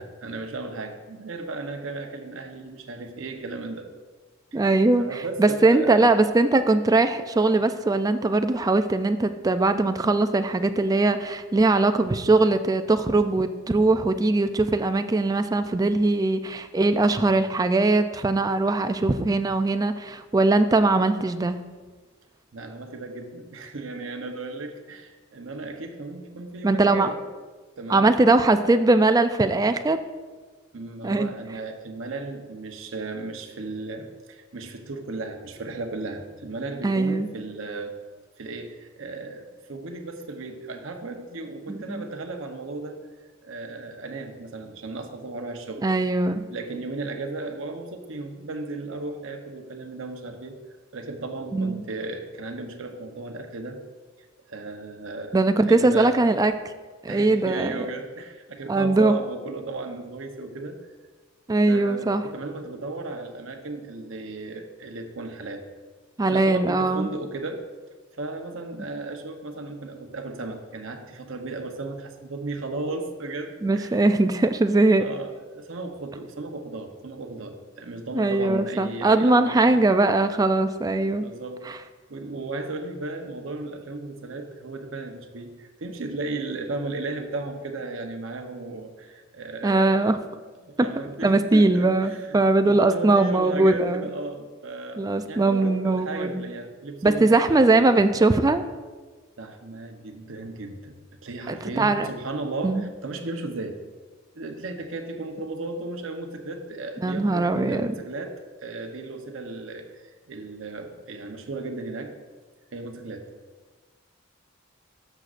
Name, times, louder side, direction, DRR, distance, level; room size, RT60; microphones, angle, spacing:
voice 1, 0.0-3.9 4.5-4.6 5.0-6.1 22.5-27.2 27.8-28.1 30.7-37.9 38.4-43.0 43.4-45.8 46.5-50.6 50.9-53.8 54.5-55.4 55.7-56.2 57.1-60.8 61.7-65.6 66.3-67.6 68.2-74.0 74.9-79.8 81.2-81.6 82.1-90.2 90.6-97.9 99.4-100.9 101.2-103.8 104.3-112.1 112.7-113.3, right 3 dB, 65° right, 4 dB, 0.8 m, -35 dB
voice 2, 4.5-5.0 5.4-21.6 26.6-27.1 27.9-30.0 31.0-31.3 36.8-37.3 41.7-42.0 45.8-46.4 51.5-51.8 55.3-56.5 57.0-57.8 58.7-59.2 61.5-62.2 66.2-67.1 73.6-75.0 78.1-81.3 89.6-90.2 91.2-94.0 95.0-96.4 97.0-98.6 101.5-102.1 102.6-102.9 107.0-108.0, right 2 dB, 20° right, 9 dB, 0.3 m, -21 dB
12.0 x 6.6 x 2.5 m, 1.4 s
head